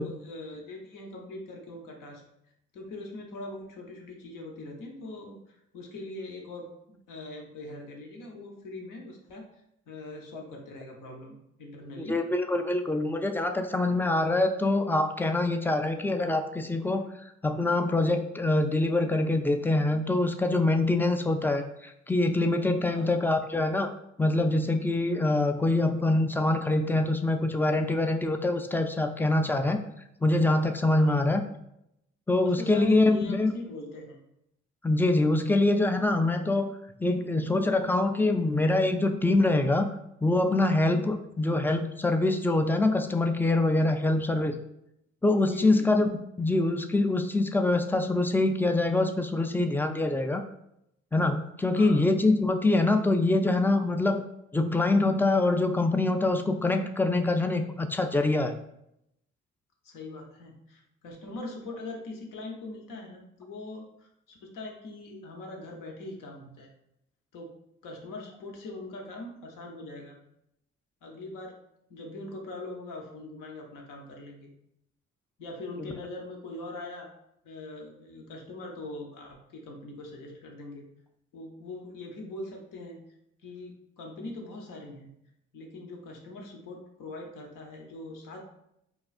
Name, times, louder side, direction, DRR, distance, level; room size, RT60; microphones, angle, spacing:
voice 1, 0.0-2.2 2.7-12.2 22.9-23.2 30.9-31.3 32.4-34.2 41.4-41.5 45.5-46.0 51.7-52.0 59.8-66.7 67.3-67.5 67.8-70.2 71.0-71.5 71.9-74.5 75.4-77.1 77.4-80.8 81.3-83.0 83.4-85.1 85.5-88.4, left 2 dB, 70° left, 1 dB, 0.9 m, -42 dB
voice 2, 12.1-17.1 17.4-23.9 24.2-29.8 30.2-31.4 32.3-33.5 34.8-36.7 37.0-39.9 40.2-44.6 45.2-46.1 46.4-50.4 51.1-54.2 54.5-58.5, left 2 dB, 5° left, 6 dB, 0.3 m, -24 dB
4.3 x 2.3 x 2.4 m, 0.79 s
hypercardioid pair, 45°, 33 cm